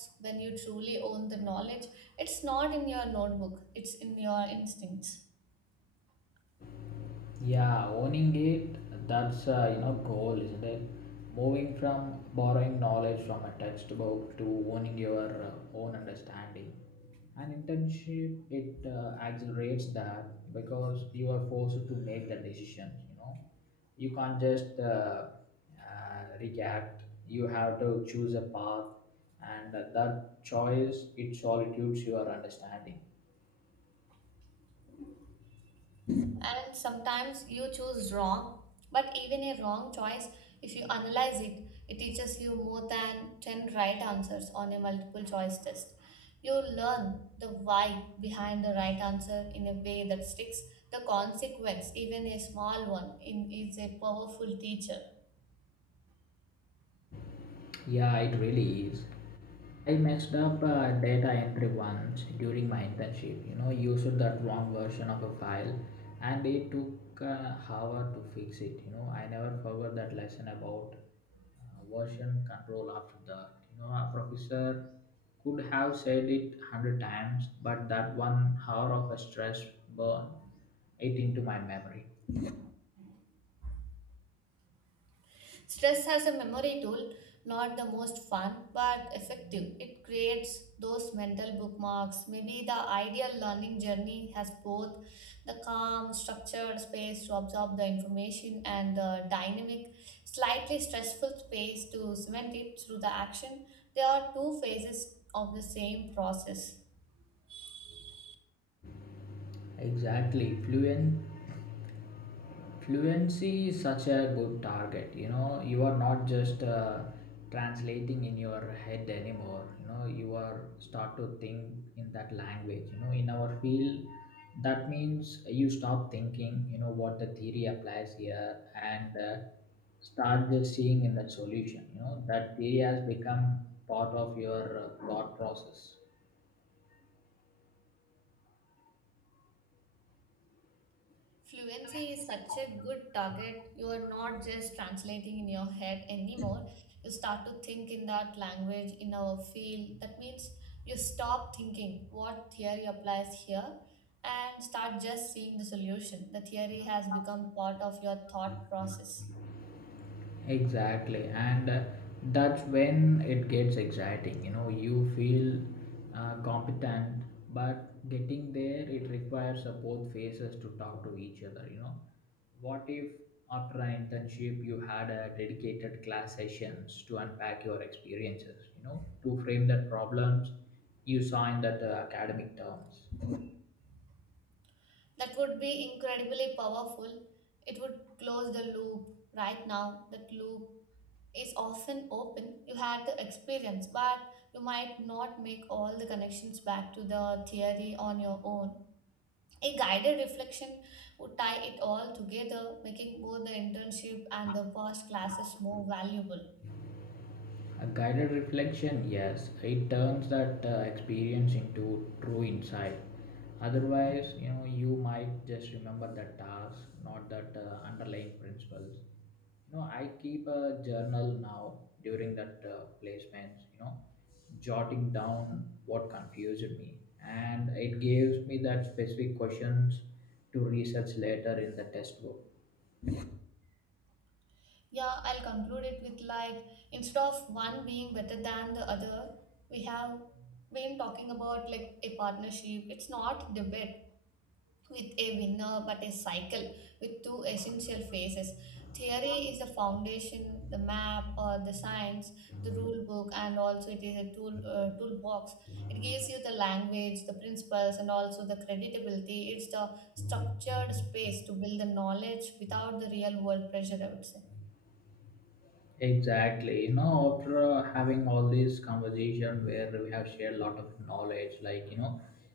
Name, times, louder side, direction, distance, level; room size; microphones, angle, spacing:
voice 1, 0.0-5.2 36.4-38.5 38.9-41.6 41.9-55.0 83.0-83.2 83.6-83.7 85.3-105.1 105.3-106.8 107.5-108.3 141.5-146.6 147.0-153.7 154.2-159.2 185.2-187.2 187.7-189.0 189.3-190.6 191.3-194.2 194.5-198.7 199.6-206.4 234.9-239.3 239.7-240.2 240.7-243.9 244.9-264.3, right 5 dB, 60° right, 1.4 m, -36 dB
voice 2, 6.6-23.4 24.0-25.3 25.7-29.0 29.4-33.0 34.9-35.2 36.1-36.3 57.1-71.1 71.7-74.8 75.4-80.4 81.0-82.5 108.8-129.4 130.0-133.6 133.9-136.1 141.8-142.6 143.3-143.4 146.4-146.6 157.1-157.2 158.5-172.0 172.6-173.1 173.5-180.5 181.1-183.4 205.3-205.8 206.6-219.0 219.7-224.0 224.5-230.0 230.5-232.4 233.0-233.3 248.8-249.4 252.5-252.9 255.7-256.1 260.2-260.4 266.0-272.2, left 3 dB, 25° left, 1.1 m, -34 dB
9.4 x 6.9 x 7.1 m
figure-of-eight pair, 55°, 33 cm